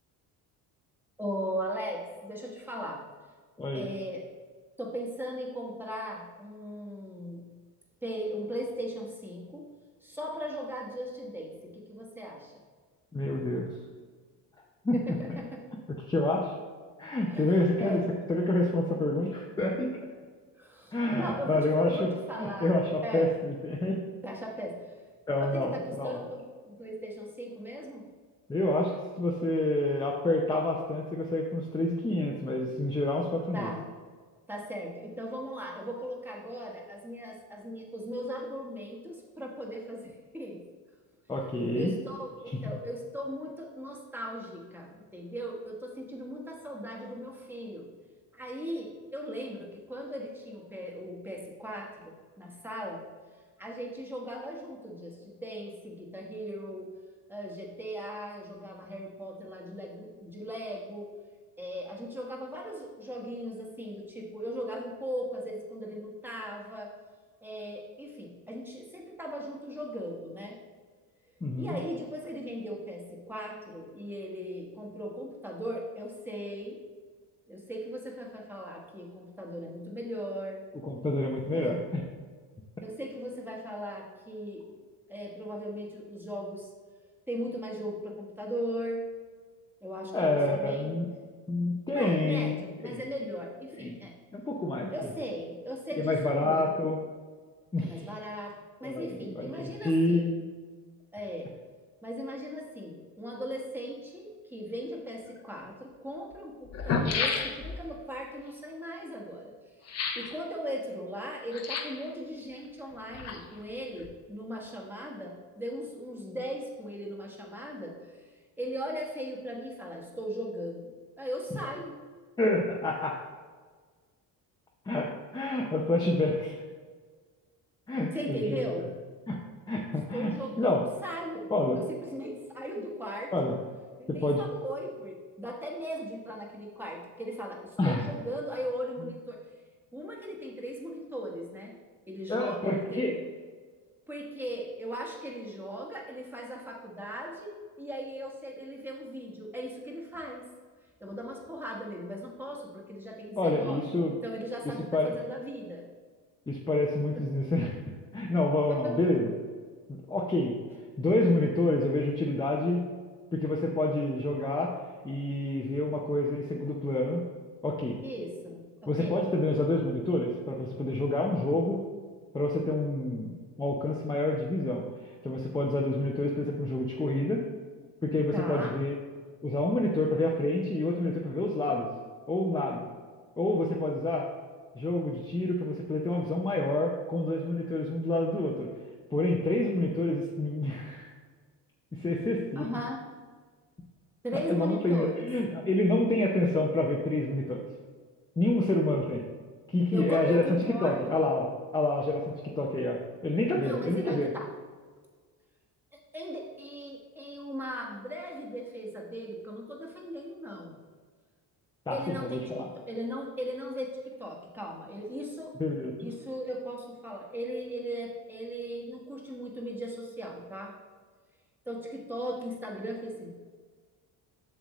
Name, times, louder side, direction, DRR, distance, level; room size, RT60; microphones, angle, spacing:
voice 1, 1.2-3.0 3.7-4.3 4.8-7.5 8.0-9.7 10.0-12.5 14.9-15.6 17.3-17.5 17.8-18.1 20.6-22.7 23.0-23.3 24.2-25.0 25.4-28.1 33.5-33.8 34.5-40.6 41.7-47.9 48.3-53.0 53.6-56.9 57.3-61.1 61.6-66.9 67.4-70.6 71.6-76.8 77.5-80.6 81.5-81.7 82.8-84.8 85.1-86.7 87.3-89.1 89.8-91.3 91.9-94.1 94.9-96.7 97.8-100.3 101.1-101.5 102.0-109.5 109.8-118.3 118.6-122.0 128.1-128.9 130.1-133.3 134.0-139.4 139.9-141.7 142.1-143.2 144.1-150.5 151.0-155.8 157.1-157.3 158.7-159.0 168.0-169.2 178.3-178.8 192.5-193.0 194.2-195.3 199.9-201.2 203.6-204.5 206.1-210.8 211.9-215.6 216.0-220.7 221.7-223.3, equal, 5° right, -1 dB, 1.2 m, -38 dB
voice 2, 13.1-13.7 14.8-15.0 16.1-16.5 17.0-18.0 18.3-19.9 20.9-22.1 22.4-24.0 25.3-26.2 28.5-33.7 41.3-41.9 42.5-42.8 71.4-71.8 80.8-82.0 90.1-91.1 91.5-92.6 92.8-93.0 93.8-94.0 94.3-94.9 95.9-97.0 97.7-98.0 98.8-100.4 122.4-123.2 124.9-126.5 127.9-128.9 129.3-129.4 129.7-130.8 131.5-131.8 133.3-133.5 134.2-134.4 137.8-138.0 139.0-139.1 142.3-143.1 153.4-154.2 154.9-155.2 156.5-157.7 158.1-159.3 159.9-160.5 161.0-162.8 163.3-164.7 165.0-167.2 167.6-168.0 168.9-171.8 172.3-177.4 178.0-178.9 179.4-181.9 182.3-182.8 183.4-184.2 184.7-188.7 189.1-191.1 191.9-192.7 194.5-197.6 198.4-199.2 199.7-200.4 200.8-201.5 201.7-202.2 202.6-204.3 211.9-212.7 215.6-215.9, left 2 dB, 10° left, -1 dB, 0.7 m, -28 dB
sound 1, 105.4-105.5 106.3-106.4 106.7-107.9 109.9-110.4 111.5-112.1 112.9-113.7 114.0-114.1, left 5 dB, 40° left, 0.9 m, -31 dB
7.5 x 6.9 x 3.1 m, 1.5 s
cardioid pair, 135°, 38 cm